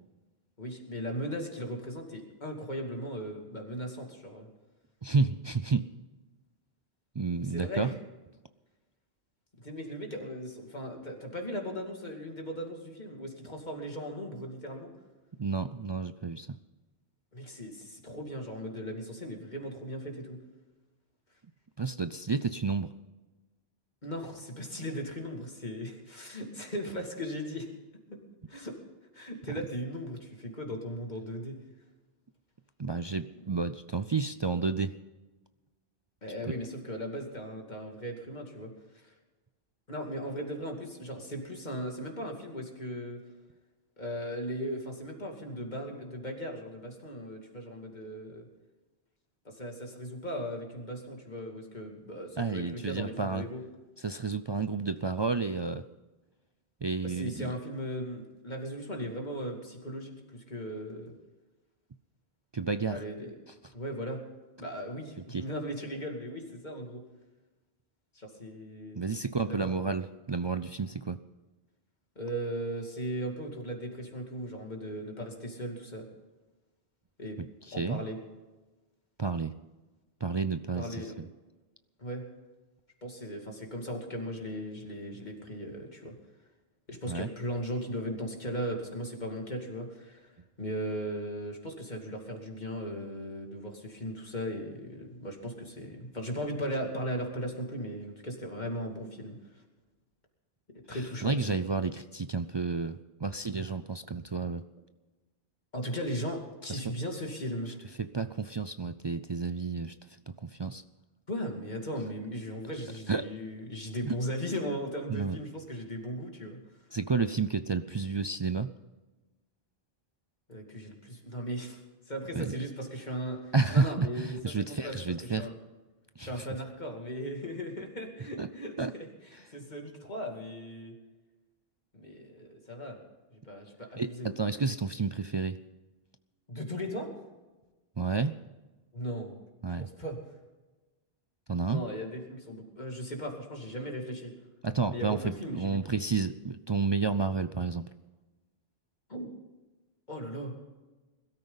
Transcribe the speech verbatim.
Oui, mais la menace qu'il représente est incroyablement euh, bah, menaçante. Genre. Hmm, C'est D'accord. vrai. T'es- mais Le mec, euh, enfin, t'as t'as pas vu la bande-annonce, euh, l'une des bandes-annonces du film, où est-ce qu'il transforme les gens en ombre, littéralement? Non, non, j'ai pas vu ça. Mec, c'est c'est- c'est trop bien, genre, en mode, la mise en scène est vraiment trop bien faite et tout. Ah, ça doit être stylé, t'es une ombre. Non, c'est pas stylé d'être une ombre, c'est c'est pas ce que j'ai dit. T'es là, t'es une ombre, tu fais quoi dans ton monde en deux D? Bah, j'ai. Bah, tu t'en fiches, t'es en deux D. Tu Eh peux. oui, mais sauf qu'à la base, t'es un, t'es un vrai être humain, tu vois. Non, mais en vrai de vrai, en plus, genre, c'est plus un. C'est même pas un film où est-ce que. euh, les... Enfin, c'est même pas un film de, bar... de bagarre, genre de baston, euh, tu vois, genre en mode. euh, Enfin, ça, ça se résout pas avec une baston, tu vois, où est-ce que bah, ça Ah, peut être et le tu veux cas dans les dire films par de un- héros. ça se résout par un groupe de paroles et, euh, Bah, c'est c'est un et film. euh, La résolution, elle est vraiment euh, psychologique plus que. que Bah, bagarre. les, les- Ouais, voilà. Bah oui. Ok. Non, mais tu rigoles, mais oui, c'est ça en gros. Genre, c'est. Vas-y, c'est quoi un peu la Vraiment. morale? La morale du film, c'est quoi? Euh, c'est un peu autour de la dépression et tout, genre en mode de ne pas rester seul, tout ça. Et Ok. en parler. Parler. Parler, ne pas rester Parler. seul. Ouais. Je pense que c'est enfin, c'est comme ça, en tout cas, moi, je l'ai je l'ai, je l'ai pris, euh, tu vois. Et je pense qu'il y a Ouais. plein de gens qui doivent être dans ce cas-là, parce que moi, c'est pas mon cas, tu vois. Mais euh, je pense que ça a dû leur faire du bien euh, de voir ce film, tout ça. Et euh, moi, je pense que c'est. Enfin, j'ai pas envie de parler à, parler à leur place non plus, mais en tout cas, c'était vraiment un bon film. Et très touchant Faudrait que j'aille aussi. voir les critiques un peu. Voir si les gens pensent comme toi. euh. En tout cas, les gens Parce que kiffent bien ce film. je te fais pas confiance, moi. Tes, tes avis, euh, je te fais pas confiance. Quoi? Mais attends, mais, mais j'ai- en vrai, j'ai j'ai- j'ai des bons avis en, en termes de film. Non. Je pense que j'ai des bons goûts, tu vois. C'est quoi le film que t'as le plus vu au cinéma? Euh, que j'ai le plus. Non, mais c'est après, ça, c'est Vas-y. juste parce que je suis un. Non, non, mais ça, Je vais c'est te pour faire, toi. je C'est vais parce te que je suis faire. un, je suis un fan hardcore. Mais. C'est c'est Sonic trois, mais. Mais euh, ça va. J'ai pas, j'ai pas Et abusé non attends, est-ce que plus. c'est ton film préféré? De tous les temps? Ouais? Non, je Ouais. pense pas. T'en as un? Non, il y a des films qui sont beaucoup. Euh, je sais pas, franchement, j'ai jamais réfléchi. Attends, Mais il y a là on beaucoup de fait, films que j'ai on beaucoup. précise ton meilleur Marvel par exemple. Oh là là.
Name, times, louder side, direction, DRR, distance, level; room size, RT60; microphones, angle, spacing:
voice 1, 0.6-4.5 7.4-7.9 9.6-14.9 17.3-20.4 24.0-27.7 28.1-28.2 28.5-28.8 29.1-31.6 36.2-39.1 39.9-43.2 44.0-48.5 49.4-53.6 57.0-61.1 62.9-63.3 63.7-64.2 64.6-67.0 68.1-69.0 69.4-69.8 72.2-76.1 77.2-77.4 77.7-78.2 80.7-81.2 82.0-82.3 83.0-86.2 86.9-90.3 90.6-99.6 100.9-101.5 105.7-107.8 111.3-116.6 120.5-125.5 126.2-130.9 131.9-133.0 133.3-134.3 136.5-137.1 138.9-139.4 139.8-140.2 141.7-144.3 144.9-145.8 149.1-149.3 150.1-150.6, equal, 45° left, 1 dB, 2.7 m, -37 dB
voice 2, 5.0-5.9 7.2-7.9 15.4-16.5 21.8-22.9 32.8-34.9 52.4-53.4 54.0-55.8 56.8-57.5 62.5-63.0 65.3-65.5 69.0-71.2 77.7-78.1 79.2-79.5 80.2-81.3 87.1-87.3 100.9-104.6 106.7-106.8 107.7-109.9 110.3-110.8 113.1-113.2 114.0-114.1 115.1-115.4 116.9-118.7 122.4-122.5 123.5-125.5 126.2-126.5 128.4-128.5 128.8-128.9 134.0-135.6 138.0-138.4 139.6-139.9 141.5-141.9 144.6-147.9, right 4 dB, 45° right, 10 dB, 0.3 m, -31 dB
21.5 x 13.5 x 4.0 m, 1.2 s
omnidirectional pair, 1.1 m